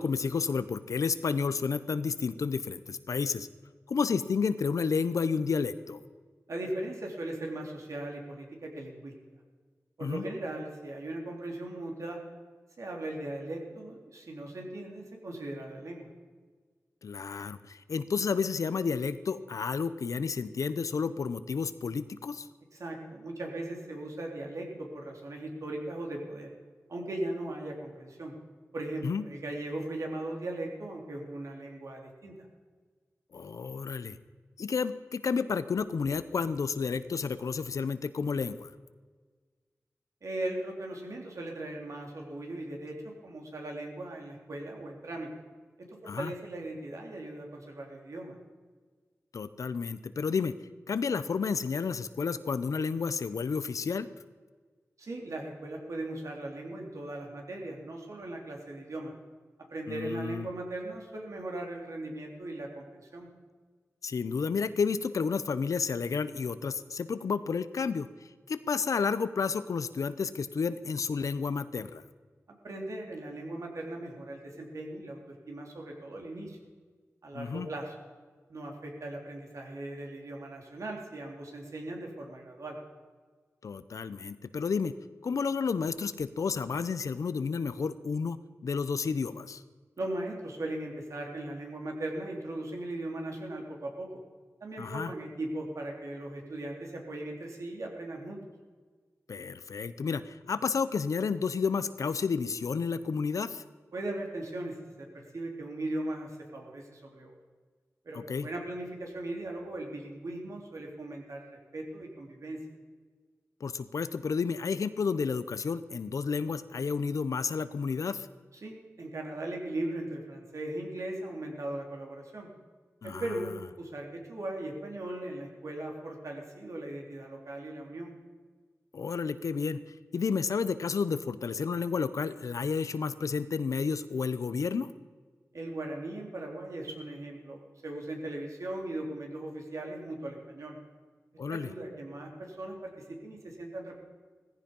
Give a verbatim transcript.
con mis hijos sobre por qué el español suena tan distinto en diferentes países. ¿Cómo se distingue entre una lengua y un dialecto? La diferencia suele ser más social y política que lingüística. Por lo Ujú. general, si hay una comprensión mutua, se habla el dialecto, si no se entiende, se considera la lengua. Claro. Entonces a veces se llama dialecto a algo que ya ni se entiende solo por motivos políticos. Exacto, muchas veces se usa dialecto por razones históricas o de poder, aunque ya no haya comprensión. Por ejemplo, el Ujú. gallego fue llamado dialecto, aunque es una lengua distinta. Órale. ¿Y qué, qué cambia para que una comunidad cuando su dialecto se reconoce oficialmente como lengua? El reconocimiento suele traer más orgullo y derechos, como usar la lengua en la escuela o en trámites. Esto fortalece Ajá, la identidad y ayuda a conservar el idioma. totalmente. Pero dime, ¿cambia la forma de enseñar en las escuelas cuando una lengua se vuelve oficial? Sí, las escuelas pueden usar la lengua en todas las materias, no solo en la clase de idioma. Aprender en la lengua Mm, materna suele mejorar el rendimiento y la comprensión. sin duda. Mira que he visto que algunas familias se alegran y otras se preocupan por el cambio. ¿Qué pasa a largo plazo con los estudiantes que estudian en su lengua materna? Aprender en la lengua materna mejora el desempeño y la autoestima, sobre todo al inicio. A largo Ujú. plazo, no afecta el aprendizaje del idioma nacional si ambos se enseñan de forma gradual. Totalmente. Pero dime, ¿cómo logran los maestros que todos avancen si algunos dominan mejor uno de los dos idiomas? Los maestros suelen empezar en la lengua materna e introducen el idioma nacional poco a poco. También forman Ajá, equipos para que los estudiantes se apoyen entre sí y aprendan juntos. perfecto. Mira, ¿ha pasado que enseñar en dos idiomas cause división en la comunidad? Puede haber tensiones si se percibe que un idioma se favorece sobre otro, pero Ok, con buena planificación y diálogo, el bilingüismo suele fomentar respeto y convivencia. por supuesto, pero dime, ¿hay ejemplos donde la educación en dos lenguas haya unido más a la comunidad? Sí, en Canadá el equilibrio entre francés e inglés ha aumentado la colaboración. En Perú, Ah, usar quechua y español en la escuela ha fortalecido la identidad local y la unión. órale, qué bien. Y dime, ¿sabes de casos donde fortalecer una lengua local la haya hecho más presente en medios o el gobierno? El guaraní en Paraguay es un ejemplo. Se usa en televisión y documentos oficiales junto al español. Esto Órale. ayuda a que más personas participen y se sientan representadas.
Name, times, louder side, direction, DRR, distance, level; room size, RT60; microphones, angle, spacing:
voice 1, 0.0-3.5 3.9-6.0 10.0-10.2 17.0-22.5 29.0-29.3 33.3-34.2 34.6-38.7 46.1-46.3 49.3-50.5 50.9-54.1 59.9-60.5 64.0-68.1 68.5-72.0 77.3-77.7 83.6-84.9 85.2-89.6 94.8-95.1 99.3-103.6 108.1-108.5 113.6-118.3 123.0-123.2 128.9-129.8 130.1-134.9 141.4-141.7, left 5 dB, 85° left, 13 dB, 0.8 m, -31 dB
voice 2, 6.5-9.1 10.0-12.2 12.8-16.1 22.7-26.5 26.9-28.3 28.7-32.5 40.2-45.3 45.8-48.4 55.0-59.1 59.7-63.3 72.6-76.6 77.2-77.9 78.5-82.8 90.0-94.1 94.6-98.4 103.9-107.4 108.1-111.4 111.7-112.6 118.6-122.5 123.0-128.1 135.5-140.8 141.5-144.0, right 1 dB, 75° right, 0 dB, 3.6 m, -38 dB
17.5 x 15.0 x 5.4 m, 1.5 s
wide cardioid pair, 80°, 5 cm